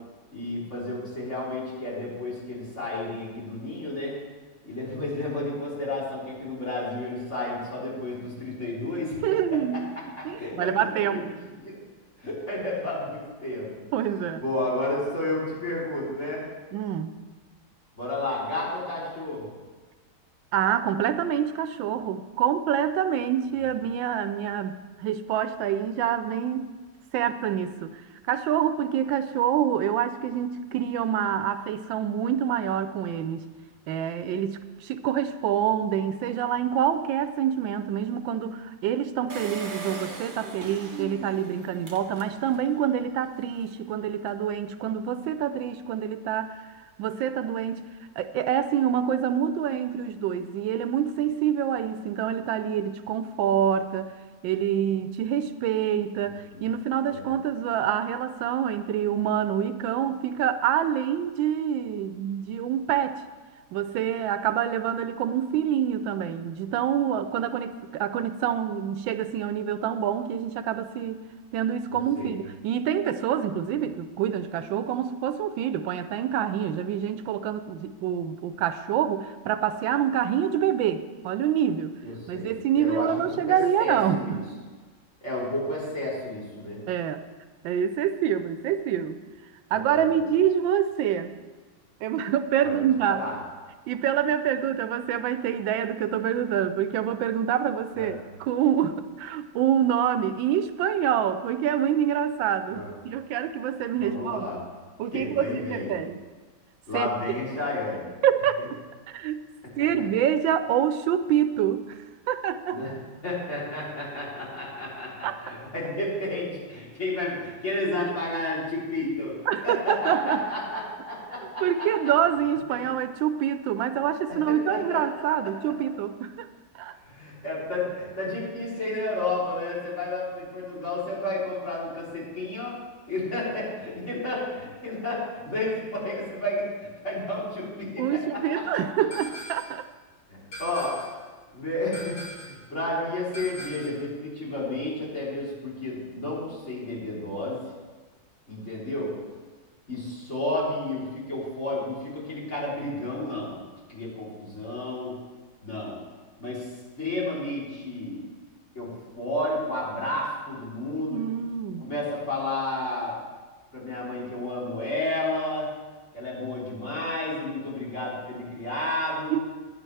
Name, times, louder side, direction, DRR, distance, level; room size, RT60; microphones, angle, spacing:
voice 1, 0.3-4.2 4.6-9.2 9.5-9.6 10.2-10.7 11.1-11.2 11.6-11.8 12.2-13.7 14.4-16.4 18.0-19.5 56.5-56.7 57.1-57.3 72.1-72.4 82.0-84.4 85.2-86.8 89.7-90.1 92.6-92.8 93.1-93.4 97.9-98.1 102.7-102.9 104.0-104.6 105.1-106.0 106.9-108.1 109.8-110.1 112.7-112.9 113.2-119.4 119.6-122.1 122.7-122.8 124.3-125.0 125.4-125.5 127.0-132.8 133.1-138.2 138.5-138.6 140.3-141.0 141.5-147.6 148.5-149.1 149.9-153.6 153.9-155.1 155.6-156.0 156.4-156.7 157.0-158.2 158.7-161.2 161.9-163.2 163.7-165.7 166.1-169.3, left 2 dB, 35° left, -7 dB, 3.9 m, -31 dB
voice 2, 9.2-9.9 10.2-11.2 13.9-14.4 16.7-17.1 20.5-26.7 27.1-28.0 28.3-33.4 33.9-46.5 47.0-47.9 48.2-54.1 54.4-63.2 63.7-71.2 71.5-81.9 82.3-84.4 86.9-87.2 87.6-89.2 89.7-91.4 92.0-93.3 93.9-104.5 105.0-106.2 106.9-107.1 108.2-108.8 109.1-109.4 109.8-112.0 112.3-112.8 115.2-115.6 118.1-118.2 119.5-120.4 121.6-126.5 126.7-126.9 138.0-139.8 161.1-161.9 169.3-169.5, right 9 dB, 85° right, 10 dB, 1.3 m, -26 dB
Engine, 39.3-42.8 43.2-43.3 43.5-43.6, right 4 dB, 40° right, 0.7 m, -39 dB
sound 1, 139.1-139.8 140.5-141.3 141.9-142.7 143.3-144.1, left 1 dB, 85° left, 2.4 m, -41 dB
16.0 x 10.5 x 3.3 m, 1.3 s
omnidirectional pair, 2.1 m